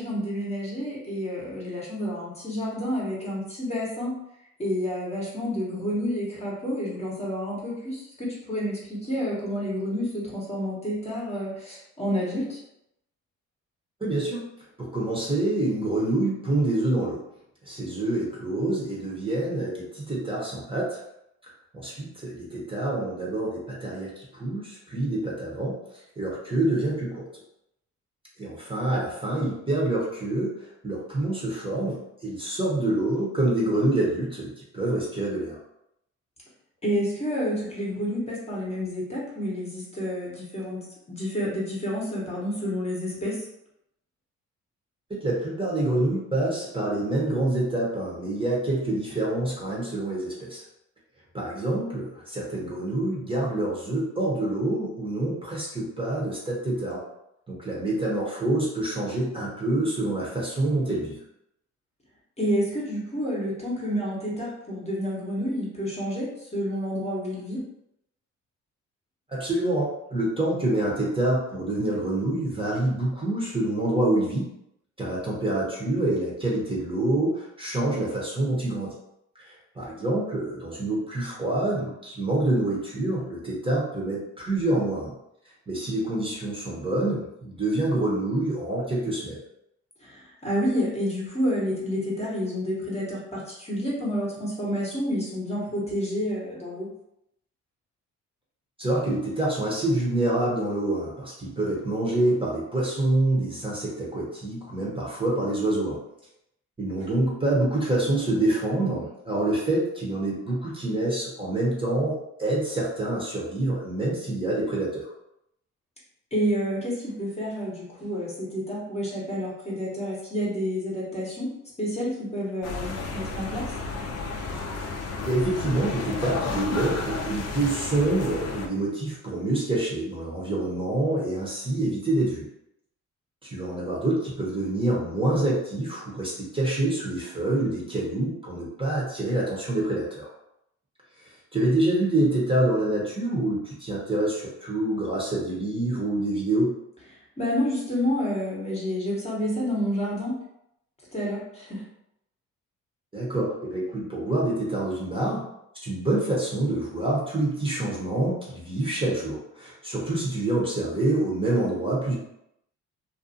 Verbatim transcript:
Je viens de déménager et heu, j'ai la chance d'avoir un petit jardin avec un petit bassin et il y a vachement de grenouilles et crapauds et je voulais en savoir un peu plus. Est-ce que tu pourrais m'expliquer, heu, comment les grenouilles se transforment en têtards, heu, en adultes? Oui, bien sûr. Pour commencer, une grenouille pond des œufs dans l'eau. Ces œufs éclosent et deviennent des petits têtards sans pattes. Ensuite, les têtards ont d'abord des pattes arrière qui poussent, puis des pattes avant, et leur queue devient plus courte. Et enfin, à la fin, ils perdent leur queue, leurs poumons se forment et ils sortent de l'eau comme des grenouilles adultes qui peuvent respirer de l'air. Et est-ce que, heu, toutes les grenouilles passent par les mêmes étapes ou il existe, heu, différentes diffé des différences, heu, pardon, selon les espèces? En fait, la plupart des grenouilles passent par les mêmes grandes étapes, hein, mais il y a quelques différences quand même selon les espèces. Par exemple, certaines grenouilles gardent leurs œufs hors de l'eau ou n'ont presque pas de stade tétard. Donc la métamorphose peut changer un peu selon la façon dont elles vivent. Et est-ce que du coup, heu, le temps que met un tétard pour devenir grenouille, il peut changer selon l'endroit où il vit? Absolument, hein. Le temps que met un tétard pour devenir grenouille varie beaucoup selon l'endroit où il vit, car la température et la qualité de l'eau changent la façon dont il grandit. Par exemple, dans une eau plus froide ou qui manque de nourriture, le tétard peut mettre plusieurs mois, hein. Mais si les conditions sont bonnes, il devient grenouille en quelques semaines. Ah oui, et du coup, heu, les les têtards, ils ont des prédateurs particuliers pendant leur transformation ou ils sont bien protégés, heu, dans l'eau? C'est vrai que les têtards sont assez vulnérables dans l'eau, hein, parce qu'ils peuvent être mangés par des poissons, des insectes aquatiques ou même parfois par des oiseaux, hein. Ils n'ont donc pas beaucoup de façons de se défendre. Alors le fait qu'il y en ait beaucoup qui naissent en même temps aide certains à survivre, même s'il y a des prédateurs. Et heu, qu'est-ce qu'il peut faire, heu, du coup, heu, ces têtards pour échapper à leurs prédateurs? Est-ce qu'il y a des adaptations spéciales qu'ils peuvent, heu, mettre en place? Il y a effectivement des têtards qui développent une peau sombre ou des motifs pour mieux se cacher dans leur environnement et ainsi éviter d'être vus. Tu vas en avoir d'autres qui peuvent devenir moins actifs ou rester cachés sous des feuilles ou des cailloux pour ne pas attirer l'attention des prédateurs. Tu avais déjà vu des têtards dans la nature ou tu t'y intéresses surtout grâce à des livres ou des vidéos? Bah non, justement, heu, bah, j'ai j'ai observé ça dans mon jardin tout à l'heure. D'accord. Eh ben, écoute, pour voir des têtards dans une mare, c'est une bonne façon de voir tous les petits changements qu'ils vivent chaque jour. Surtout si tu viens observer au même endroit plusieurs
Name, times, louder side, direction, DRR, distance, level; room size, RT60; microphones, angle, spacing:
voice 1, 0.0-4.1 4.6-12.6 36.8-43.5 62.4-67.6 90.0-96.9 116.3-121.5 121.8-123.7 147.4-150.4 151.1-151.8, equal, 20° left, -5 dB, 0.9 m, -29 dB
voice 2, 14.0-14.5 14.8-17.2 17.6-21.0 21.7-27.3 28.4-35.6 45.2-50.6 51.3-57.0 57.5-61.2 69.3-74.5 75.0-78.9 79.4-85.1 85.7-89.4 98.8-106.0 106.8-115.1 125.2-132.5 133.4-140.3 141.2-146.7 153.1-155.4 155.7-162.1, right 2 dB, 15° right, -5 dB, 0.8 m, -26 dB
sound 1, 122.6-128.7, left 4 dB, 55° left, 0.5 m, -32 dB
2.5 x 2.3 x 2.6 m, 0.80 s
cardioid pair, 90°, 30 cm